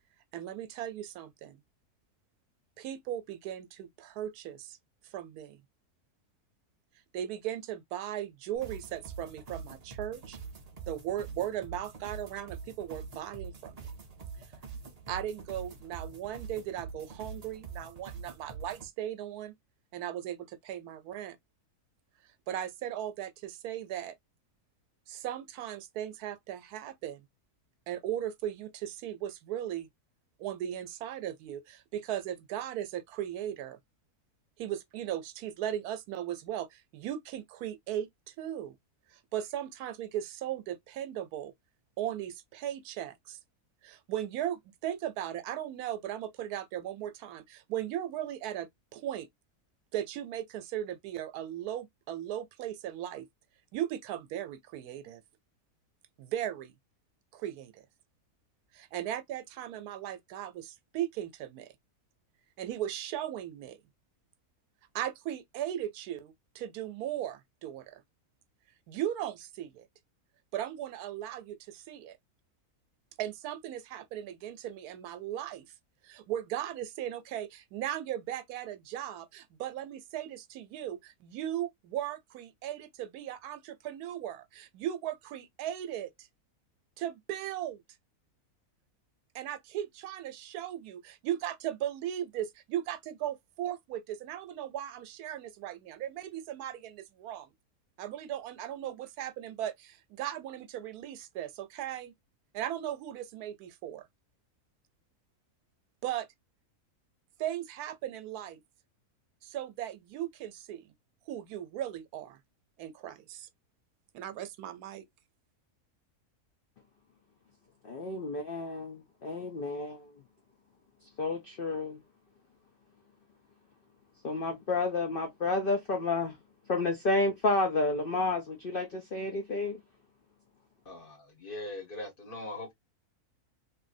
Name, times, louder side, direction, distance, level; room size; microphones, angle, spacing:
voice 1, 0.3-1.6 2.8-4.8 5.1-5.6 7.1-10.4 10.9-13.9 15.1-19.5 19.9-21.4 22.5-24.1 25.1-27.3 27.9-29.9 30.4-33.8 34.6-38.8 39.1-41.5 42.0-43.4 43.8-49.3 49.9-53.3 53.7-55.2 56.2-56.7 57.3-57.8 58.7-61.7 62.6-63.8 64.9-68.0 68.9-69.9 70.5-72.2 73.2-75.6 76.0-86.3 87.0-87.8 89.3-97.5 98.0-102.1 102.5-104.1 106.0-106.3 107.4-108.6 109.4-110.9 111.3-112.4 112.8-113.5 114.1-115.0, right 11 dB, 80° right, 1.1 m, -37 dB
sound 1, 8.5-18.9, right 5 dB, 60° right, 0.4 m, -45 dB
voice 2, 117.8-120.1 121.2-122.0 124.2-126.3 126.7-129.8, left 3 dB, 60° left, 0.6 m, -30 dB
voice 3, 130.8-132.7, left 1 dB, 40° left, 1.1 m, -41 dB
3.0 x 2.6 x 2.5 m
omnidirectional pair, 1.6 m